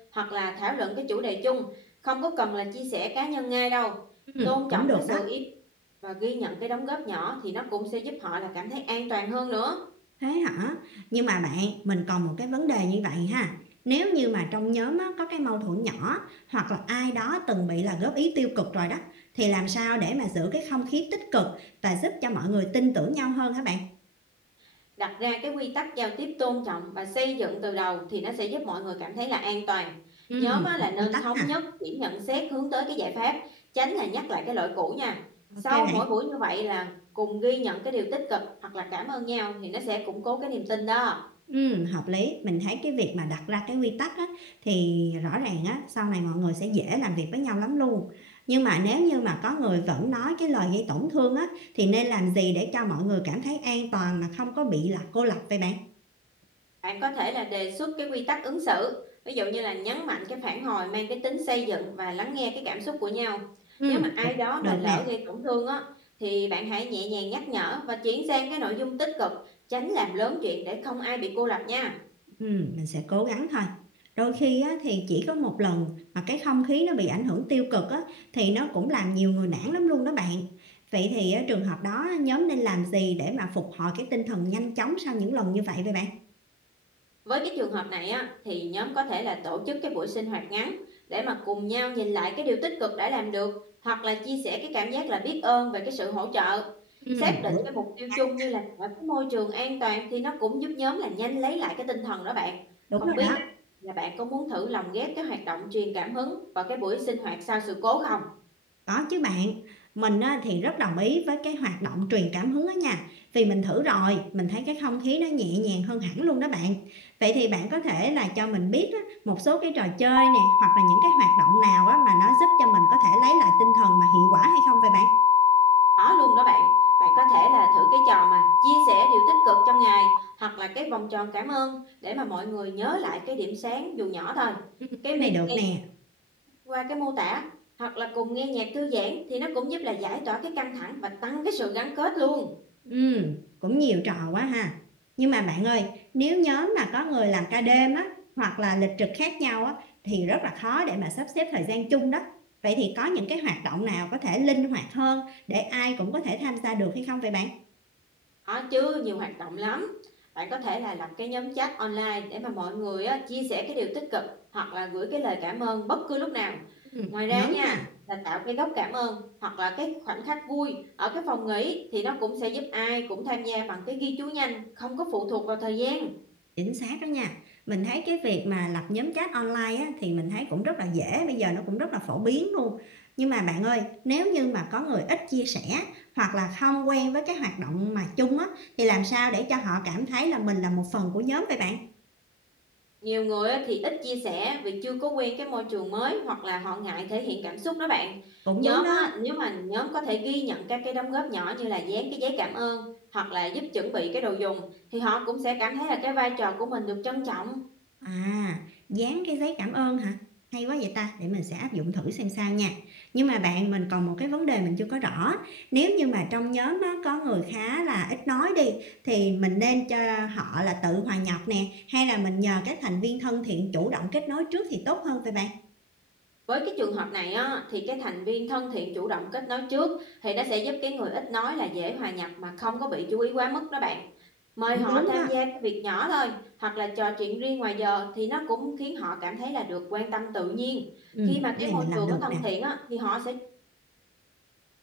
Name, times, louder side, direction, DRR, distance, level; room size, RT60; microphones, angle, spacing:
voice 1, 0.1-1.7 2.0-3.9 4.4-5.4 6.0-9.8 25.0-29.9 30.4-35.2 35.6-38.4 38.7-41.2 56.8-58.9 59.3-63.4 63.7-65.8 66.2-69.3 69.7-71.9 87.3-90.8 91.1-93.5 93.8-96.6 97.2-102.6 103.0-103.3 103.8-108.2 126.0-126.7 127.0-131.8 132.0-134.6 135.0-135.6 136.7-137.4 137.8-142.5 158.5-159.9 160.4-164.2 164.5-166.6 167.1-167.8 168.1-176.1 193.0-202.8 203.1-204.6 204.9-207.6 226.5-234.0 234.6-236.3 236.6-240.8 241.3-243.4, right 1 dB, 25° right, 2 dB, 4.1 m, -29 dB
voice 2, 4.3-5.2 10.2-13.6 13.8-23.9 30.3-30.7 31.0-31.5 35.7-36.0 41.5-55.8 63.8-64.3 64.6-65.0 72.4-73.7 74.2-86.1 97.1-97.6 98.1-98.2 102.9-103.4 108.9-125.1 135.1-135.8 142.9-144.7 145.2-149.8 150.0-152.2 152.6-157.5 166.9-167.8 176.6-177.4 177.7-191.8 198.5-199.1 208.0-210.2 210.5-225.5 234.7-235.3 241.1-242.4, right 2 dB, 75° right, 8 dB, 1.4 m, -27 dB
sound 1, 120.2-130.2, left 7 dB, 25° left, 1.0 m, -18 dB
14.0 x 12.5 x 5.8 m, 0.44 s
head